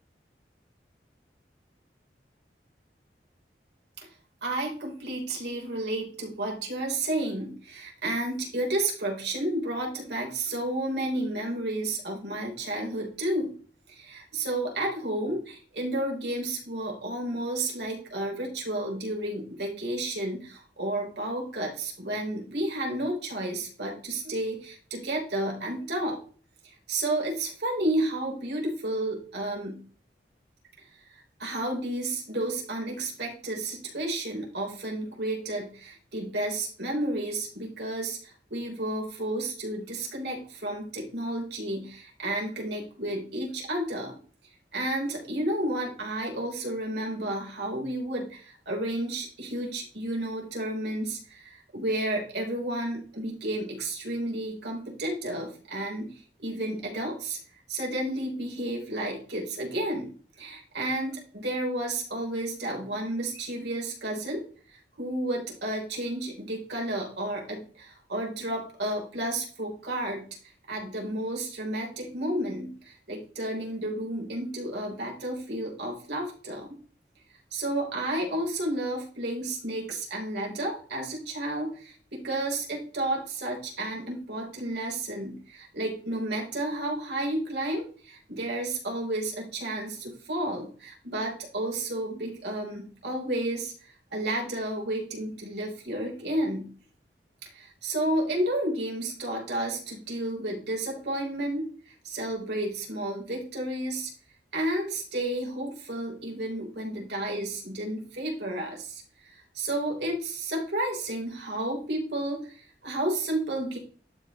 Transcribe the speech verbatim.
I completely relate to what you are saying, and your description brought back so many memories of my childhood too. So at home, indoor games were almost like a ritual during vacation or power cuts when we had no choice but to stay together and talk. So it's funny how beautiful um, how these those unexpected situations often created the best memories because we were forced to disconnect from technology and connect with each other. And you know what? I also remember how we would arrange huge, you know, tournaments where everyone became extremely competitive and even adults suddenly behave like kids again. And there was always that one mischievous cousin who would uh, change the color or a, or drop a plus four card at the most dramatic moment, like turning the room into a battlefield of laughter. So I also love playing snakes and ladder as a child because it taught such an important lesson. Like no matter how high you climb, there's always a chance to fall, but also big, um, always a ladder waiting to lift you in. So, indoor games taught us to deal with disappointment, celebrate small victories, and stay hopeful even when the dice didn't favor us. So, it's surprising how people, how simple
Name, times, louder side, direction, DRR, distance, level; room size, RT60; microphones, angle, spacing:
voice 1, 4.4-13.5 13.9-26.2 26.6-29.8 31.1-44.2 44.7-57.4 57.7-64.4 64.7-70.3 70.7-76.8 77.5-96.7 97.4-104.1 104.5-113.8, right 1 dB, 70° right, -1 dB, 3.4 m, -32 dB
12.0 x 4.9 x 2.9 m, 0.42 s
head